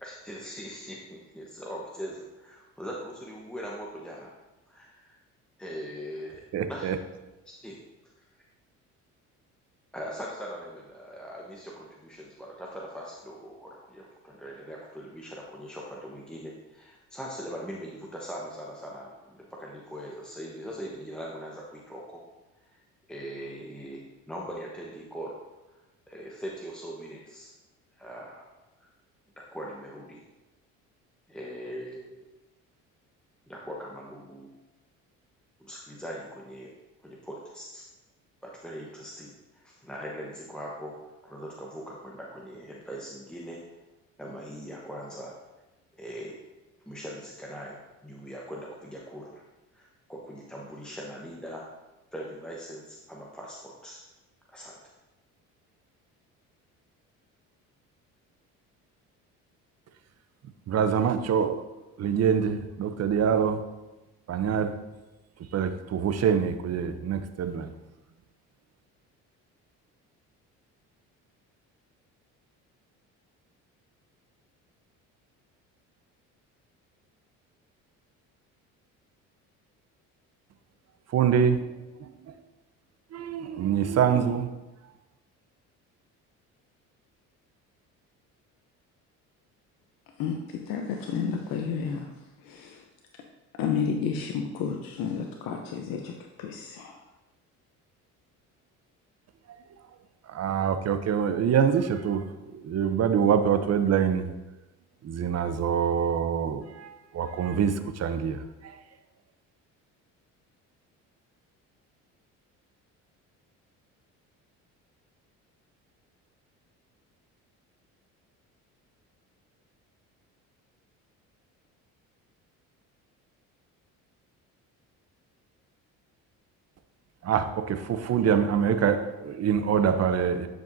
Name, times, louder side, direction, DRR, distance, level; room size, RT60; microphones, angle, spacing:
voice 1, 0.0-4.3 4.7-5.2 5.6-6.4 6.7-6.9 7.4-7.8 8.2-8.3 9.9-22.2 22.7-22.8 23.1-25.3 26.1-27.5 28.0-28.4 29.4-30.2 31.3-32.2 33.5-34.5 35.6-36.7 37.0-37.8 38.4-43.6 44.2-45.3 46.0-46.4 46.9-49.4 49.7-51.6 52.1-54.0 54.5-54.8, equal, ahead, -3 dB, 1.1 m, -41 dB
voice 2, 6.5-7.0 60.7-61.6 62.0-63.6 64.3-64.7 65.5-67.7 81.1-81.6 82.0-82.3 83.1-84.5 100.3-104.3 105.0-108.8 127.2-130.5, right 7 dB, 45° right, 10 dB, 0.7 m, -25 dB
voice 3, 90.2-92.1 92.4-92.8 93.6-96.1 96.4-97.0, left 6 dB, 70° left, 3 dB, 0.8 m, -31 dB
10.0 x 5.2 x 2.7 m, 1.1 s
supercardioid pair, 75°, 36 cm